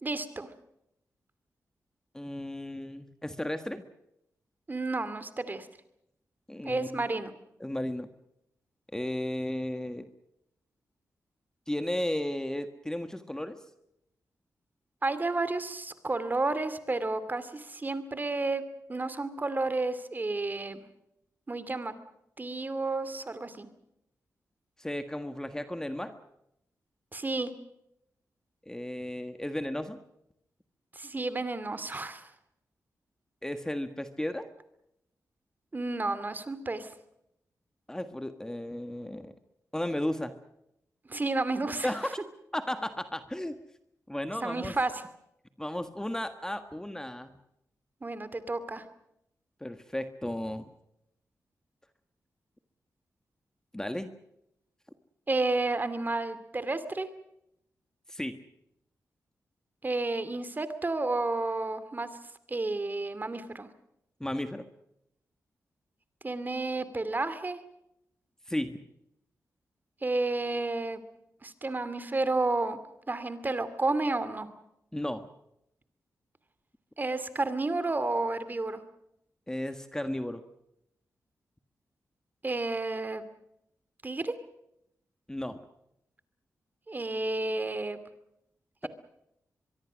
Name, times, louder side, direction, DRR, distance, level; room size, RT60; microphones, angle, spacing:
voice 1, 0.0-0.5 4.7-5.7 6.6-7.3 15.0-18.6 18.9-20.8 21.5-21.9 22.4-23.7 27.1-27.5 31.0-32.3 35.7-36.9 41.1-41.9 44.4-44.9 48.0-48.8 55.3-57.1 59.8-62.1 62.5-63.7 66.2-67.6 70.0-71.0 71.4-72.8 73.1-74.5 77.0-78.8 82.4-83.2 84.0-84.3 86.9-88.0, right 2 dB, 30° right, 13 dB, 2.5 m, -31 dB
voice 2, 2.1-3.8 6.5-7.0 7.6-8.1 8.9-10.1 11.7-13.6 24.8-26.1 28.7-30.0 33.4-34.5 37.9-39.3 39.7-40.3 41.8-42.2 42.5-43.6 44.1-44.8 45.6-47.4 49.6-50.7 53.7-54.1 58.1-58.4 64.2-64.6 68.5-68.8 74.9-75.3 79.5-80.4 85.3-85.6, left 1 dB, 10° left, 9 dB, 1.5 m, -34 dB
23.5 x 23.0 x 6.3 m, 0.80 s
wide cardioid pair, 90°, 6 cm